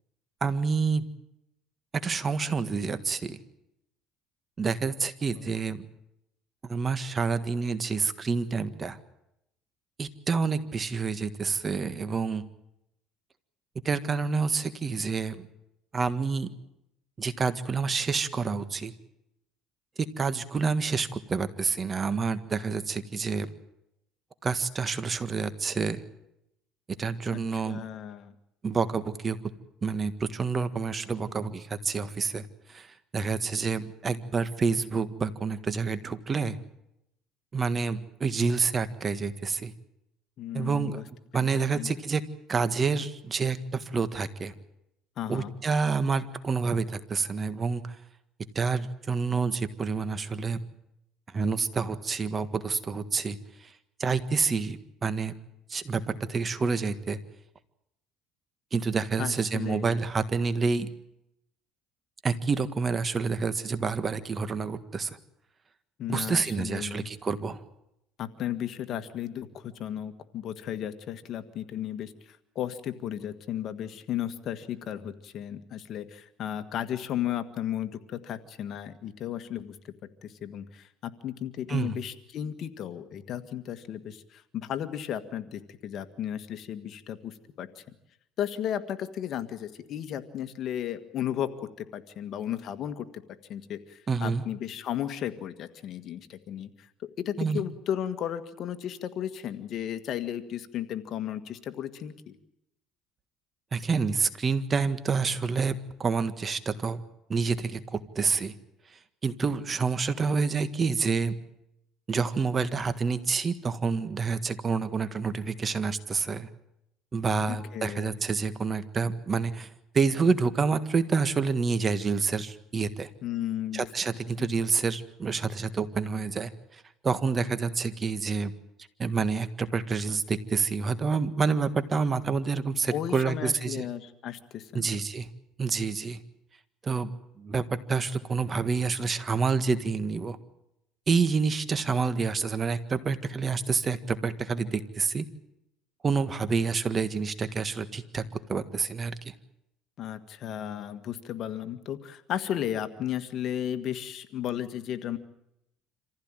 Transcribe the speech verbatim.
আমি একটা সমস্যার মধ্যে দিয়ে যাচ্ছি। দেখা যাচ্ছে কি যে আমার সারাদিনের যে স্ক্রিন টাইমটা এটা অনেক বেশি হয়ে যাইতেছে এবং এটার কারণে হচ্ছে কি যে আমি যে কাজগুলো আমার শেষ করা উচিত, সেই কাজগুলো আমি শেষ করতে পারতেছি না। আমার দেখা যাচ্ছে কি যে কাজটা আসলে সরে যাচ্ছে। এটার জন্য আচ্ছা। বকাবকিও কর মানে প্রচন্ড রকমের আসলে বকাবকি খাচ্ছি অফিসে। দেখা যাচ্ছে যে একবার Facebook বা কোনো একটা জায়গায় ঢুকলে মানে ওই রিলসে আটকায় যাইতেছি হুম, এবং বুঝতে মানে দেখা পেরেছি। যাচ্ছে কি যে কাজের যে একটা ফ্লো থাকে হ্যাঁ, হ্যাঁ। ওইটা আমার কোনোভাবেই থাকতেছে না এবং এটার জন্য যে পরিমাণ আসলে হেনস্থা হচ্ছি বা অপদস্থ হচ্ছি, চাইতেছি মানে সে ব্যাপারটা থেকে সরে যাইতে। কিন্তু দেখা যাচ্ছে যে আসলে মোবাইল হাতে নিলেই একই রকমের আসলে দেখা যাচ্ছে যে বারবার একই ঘটনা ঘটতেছে। না বুঝতেছি না যে আসলে আসলে কি করব? আপনার বিষয়টা আসলেই দুঃখজনক। বোঝাই যাচ্ছে আসলে আপনি এটা নিয়ে বেশ কষ্টে পড়ে যাচ্ছেন বা বেশ হেনস্থার শিকার হচ্ছেন। আসলে আ কাজের সময় আপনার মনোযোগটা থাকছে না, এটাও আসলে বুঝতে পারতেছি এবং আপনি কিন্তু এটা হুম, নিয়ে বেশ চিন্তিতও। এটাও কিন্তু আসলে বেশ ভালো বিষয় আপনার দিক থেকে যে আপনি আসলে সেই বিষয়টা বুঝতে পারছেন। তো আসলে আপনার কাছ থেকে জানতে চাচ্ছি, এই যে আপনি আসলে অনুভব করতে পারছেন বা অনুধাবন করতে পারছেন যে হু, হু, আপনি বেশ সমস্যায় পড়ে যাচ্ছেন এই জিনিসটাকে নিয়ে। তো এটা হু, থেকে হু। উত্তরণ করার কি কোনো চেষ্টা করেছেন? যে চাইলে একটু স্ক্রিন টাইম কমানোর চেষ্টা করেছেন কি? দেখেন স্ক্রিন টাইম তো আসলে কমানোর চেষ্টা তো নিজে থেকে করতেছি। কিন্তু সমস্যাটা হয়ে যায় কি যে যখন মোবাইলটা হাতে নিচ্ছি তখন দেখা যাচ্ছে কোনো না কোনো একটা নোটিফিকেশন আসতেছে বা ওকে। দেখা যাচ্ছে যে কোনো একটা মানে Facebook এ ঢোকা মাত্রই তো আসলে নিয়ে যায় রিলসের ইয়েতে। হুম, সাথে, বুঝতে সাথে কিন্তু পেরেছি। রিলসের সাথে, সাথে ওপেন হয়ে যায়। তখন দেখা যাচ্ছে কি যে এ মানে একটার পর একটা রিলস দেখতেছি। হয়তোবা মানে ব্যাপারটা আমার মাথার মধ্যে এরকম সেট ওই করে সময় রাখতেছি আসলে যে আর আসতেছে না। জি, জি। জি, জি। তো ব্যাপারটা আসলে কোনোভাবেই আসলে সামাল যে দিয়ে নিবো, এই জিনিসটা সামাল দিয়ে আসতেছে না। একটার পর একটা খালি আসতেছে, একটার পর একটা খালি দেখতেছি। কোনোভাবেই আসলে এই জিনিসটাকে আসলে ঠিকঠাক করতে পারতেছি না আরকি। আচ্ছা, বুঝতে পারলাম। তো আসলে আপনি আসলে বেশ বলা যায় যে এটা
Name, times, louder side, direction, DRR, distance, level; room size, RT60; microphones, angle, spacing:
voice 1, 0.4-1.0 2.0-3.4 4.6-5.8 6.6-9.0 10.0-12.4 13.8-15.5 15.9-16.5 17.2-18.9 20.2-23.5 24.4-26.0 27.0-27.8 28.6-29.4 29.8-36.6 37.5-39.7 40.5-41.0 41.3-42.2 42.5-44.5 45.3-48.0 48.5-50.6 51.3-53.7 54.0-55.3 55.7-57.2 58.7-60.9 62.2-65.1 66.1-67.6 81.7-82.0 94.1-94.4 97.4-97.6 103.7-107.0 107.3-108.5 109.2-111.3 112.1-116.5 117.1-119.7 119.9-123.1 123.7-128.5 129.0-133.9 134.7-135.3 135.6-136.2 136.8-137.1 137.4-140.4 141.1-145.2 146.0-148.2 148.5-149.3, right 5 dB, 30° right, 12 dB, 1.7 m, -28 dB
voice 2, 27.7-28.3 40.4-41.0 41.4-41.5 41.7-41.9 45.2-45.5 59.2-60.0 66.0-67.1 68.2-79.9 80.2-87.8 88.4-91.5 91.8-93.1 93.5-96.9 97.2-102.4 117.5-118.2 123.2-123.9 124.4-124.5 132.9-134.9 150.0-155.2, left 10 dB, 55° left, 10 dB, 1.8 m, -34 dB
26.5 x 15.5 x 9.0 m, 0.81 s
cardioid pair, 110°, 0 cm